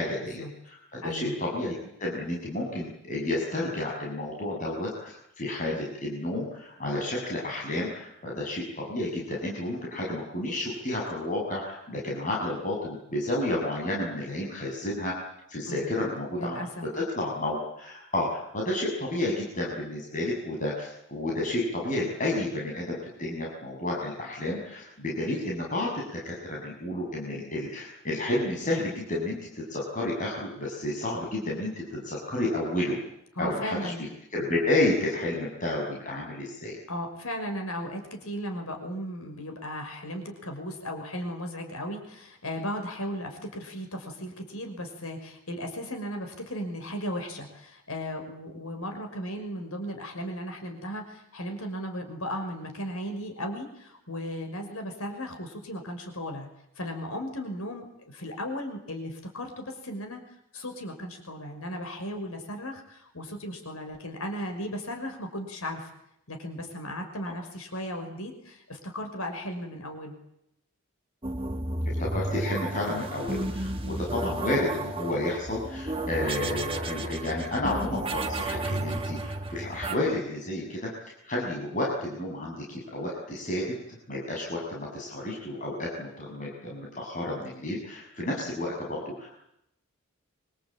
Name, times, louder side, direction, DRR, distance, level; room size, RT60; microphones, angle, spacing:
voice 1, 0.0-15.1 15.5-16.6 16.9-33.0 33.4-33.9 34.3-36.8 72.0-80.9 81.2-89.4, left 1 dB, 35° left, -3 dB, 6.7 m, -31 dB
voice 2, 1.0-1.3 15.7-15.9 16.4-16.8 33.4-34.0 36.9-56.5 56.8-65.9 66.3-70.1, equal, 85° left, 4 dB, 5.9 m, -36 dB
sound 1, 71.2-80.0, right 2 dB, 25° right, 1.5 m, -32 dB
26.5 x 25.5 x 8.9 m, 0.78 s
head